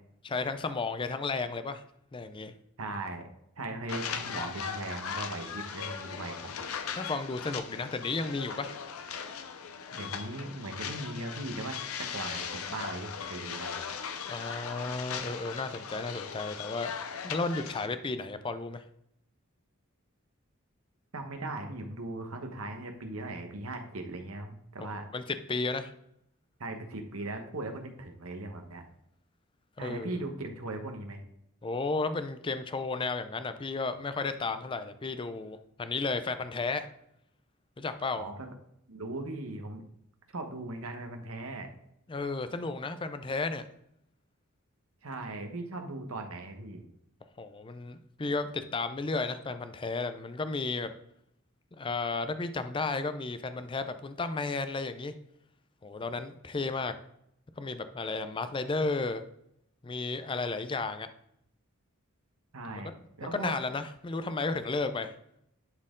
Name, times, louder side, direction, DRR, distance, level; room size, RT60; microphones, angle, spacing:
voice 1, 0.2-1.8 2.1-2.5 7.0-8.7 14.3-17.0 17.2-18.8 24.8-24.9 25.1-25.9 29.8-30.2 31.6-36.9 37.8-38.2 42.1-43.7 47.4-50.9 51.8-55.1 55.8-56.9 57.6-59.2 59.8-61.1 62.7-62.9 63.2-65.1, left 3 dB, 25° left, 10 dB, 0.4 m, -33 dB
voice 2, 2.8-3.3 3.6-6.5 9.9-13.7 21.1-25.1 26.6-28.8 29.8-31.2 38.2-38.5 38.9-39.8 40.3-41.7 45.0-46.9 62.5-63.6, right 2 dB, 85° right, 5 dB, 1.2 m, -39 dB
sound 1, 3.9-17.9, left 6 dB, 90° left, 0.7 m, -39 dB
11.0 x 4.3 x 3.8 m, 0.75 s
head